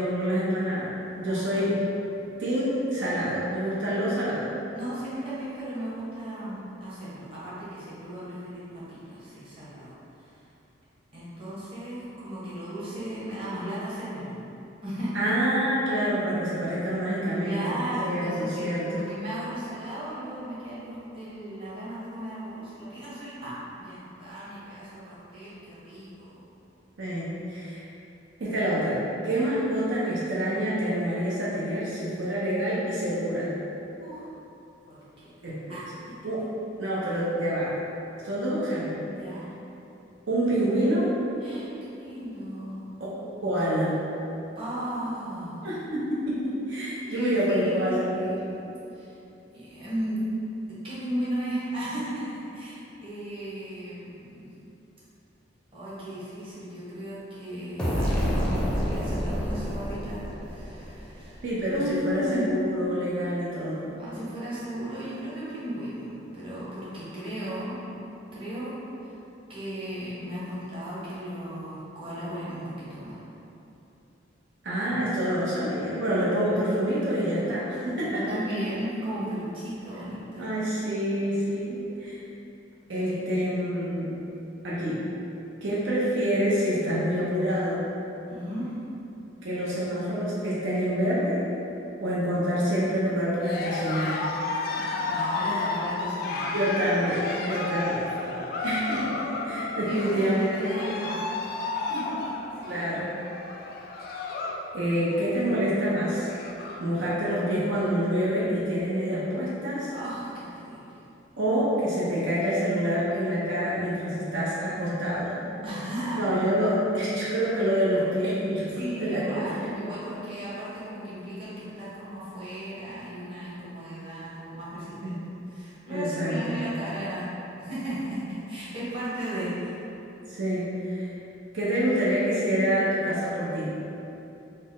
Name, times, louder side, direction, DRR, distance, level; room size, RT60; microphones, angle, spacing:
voice 1, 0.0-1.8 2.4-4.5 15.1-17.8 18.0-19.0 27.0-27.9 28.4-33.5 35.4-35.6 36.2-36.5 36.8-37.7 38.2-39.0 40.3-41.1 43.2-44.0 45.6-48.1 61.4-63.8 74.6-78.2 80.4-82.2 82.9-84.2 84.6-85.0 85.6-87.8 89.4-91.5 92.0-94.2 94.6-95.6 96.5-98.1 98.6-100.9 102.6-103.1 104.7-106.3 106.8-109.9 111.4-115.4 116.1-119.5 125.0-125.1 125.9-126.6 130.3-131.1 131.5-133.7, equal, 75° right, -8 dB, 0.7 m, -27 dB
voice 2, 1.2-2.0 4.7-9.9 10.2-10.3 11.1-14.4 14.8-15.2 17.4-23.5 23.8-26.4 34.0-34.3 34.9-35.9 39.1-39.5 41.4-41.7 42.0-42.8 44.5-45.6 47.1-48.5 48.9-49.2 49.5-50.2 50.7-54.5 55.7-61.4 61.7-62.5 64.0-67.8 68.3-68.7 69.0-69.1 69.5-73.2 76.4-76.6 78.1-80.5 82.9-83.4 88.3-88.7 95.1-96.6 97.6-97.8 98.2-98.4 99.9-101.3 101.9-102.2 102.6-102.9 109.9-111.0 115.6-116.2 118.8-125.2 125.5-127.3 127.6-129.8, equal, 30° right, -10 dB, 1.0 m, -35 dB
sound 1, 57.8-61.4, equal, 5° left, 0.6 m, -28 dB
Cheering, 93.4-104.7 105.0-105.4 105.8-105.9 106.1-106.9, left 3 dB, 55° left, 0.3 m, -32 dB
4.0 x 2.1 x 3.6 m, 2.9 s
head